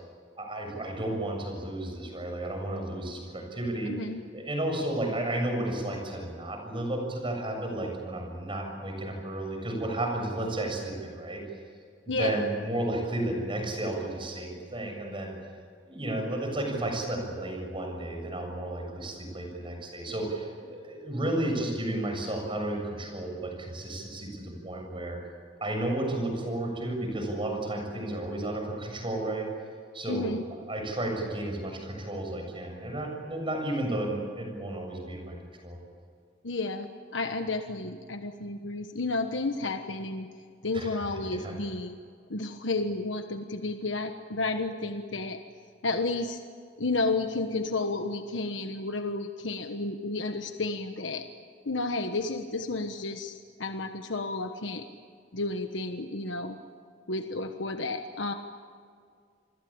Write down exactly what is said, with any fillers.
I, I don't want to lose this, right? Like I don't want to lose this productivity. Mhm. And also like I, I know what it's like to not live up to that habit, like when I'm not waking up early. Because what happens is let's say I sleep in, right? Yeah. Then more likely the next day I'll do the same thing. And then, you know, it's like if I slept late one day, then I'll more likely sleep late the next day. So really it's just giving myself not only control but consistency to the point where I know what to look forward to because a lot of times things are always out of our control, right? So Mhm. I try to gain as much control as I can, and not not even though it won't always be in my control. Yeah, I, I definitely, I definitely agree. You know, things happen and things won't always Yeah, be the way we want them to be. But I, but I do think that at least, you know, we can control what we can and whatever we can't, we we understand that, you know, hey, this is this one's just out of my control. I can't do anything, you know, with or for that. Um,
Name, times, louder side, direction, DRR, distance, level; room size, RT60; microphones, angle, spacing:
voice 1, 0.4-3.9 4.3-11.4 12.2-15.3 15.8-25.2 25.6-29.5 29.9-35.4 35.6-35.8 40.7-41.1 41.3-41.5, right 1 dB, 30° right, 2 dB, 7.1 m, -32 dB
voice 2, 3.9-4.2 12.1-12.5 30.1-30.4 36.4-40.3 40.6-42.0 42.3-45.4 45.8-46.4 46.8-51.3 51.6-54.8 55.3-56.6 57.1-58.3, left 3 dB, 90° left, 6 dB, 1.3 m, -31 dB
28.5 x 21.5 x 8.8 m, 2.1 s
head